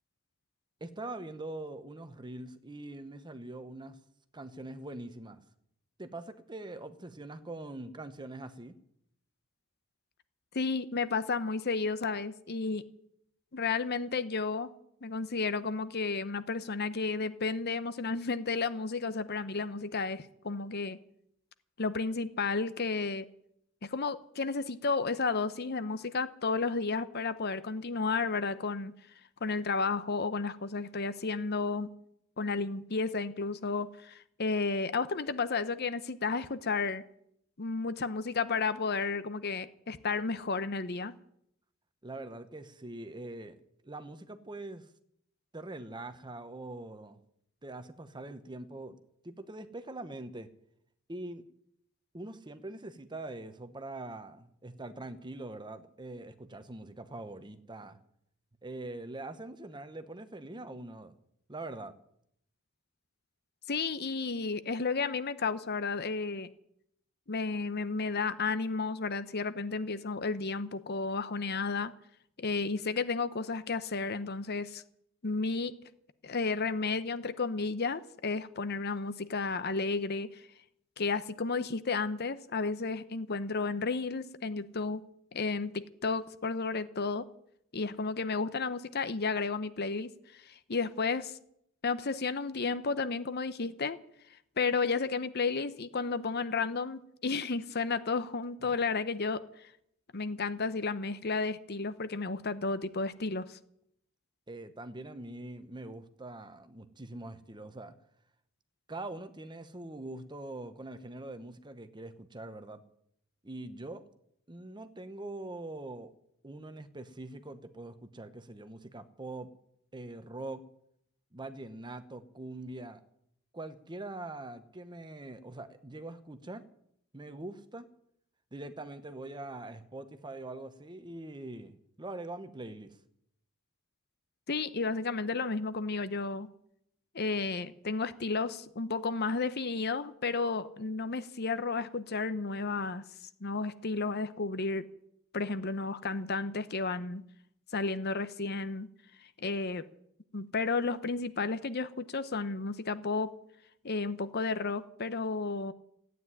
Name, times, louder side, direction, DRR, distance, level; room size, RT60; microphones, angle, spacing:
voice 1, 0.8-4.0 4.3-5.4 6.0-8.7 42.0-43.6 43.8-44.9 45.5-47.2 47.6-49.0 49.2-50.5 51.1-51.4 52.1-58.0 58.6-61.2 61.5-61.9 98.6-98.7 104.5-107.9 108.9-112.8 113.4-114.1 114.5-116.1 116.4-119.5 119.9-120.6 121.3-123.0 123.5-126.7 127.1-127.9 128.5-133.0, right 2 dB, 20° right, 10 dB, 1.0 m, -43 dB
voice 2, 10.5-12.8 13.5-14.7 15.0-21.0 21.8-23.3 23.8-28.9 29.4-31.9 32.4-37.0 37.6-41.1 63.7-66.5 67.3-71.9 72.4-74.8 75.2-75.8 76.2-80.3 81.0-85.0 85.3-87.3 87.7-91.4 91.8-94.0 94.6-99.4 100.1-103.6 134.5-136.5 137.1-143.0 143.4-144.9 145.3-147.2 147.7-148.9 149.4-149.8 150.3-153.3 153.8-155.7, left 4 dB, 50° left, 14 dB, 0.8 m, -32 dB
15.0 x 9.4 x 9.8 m, 0.73 s
head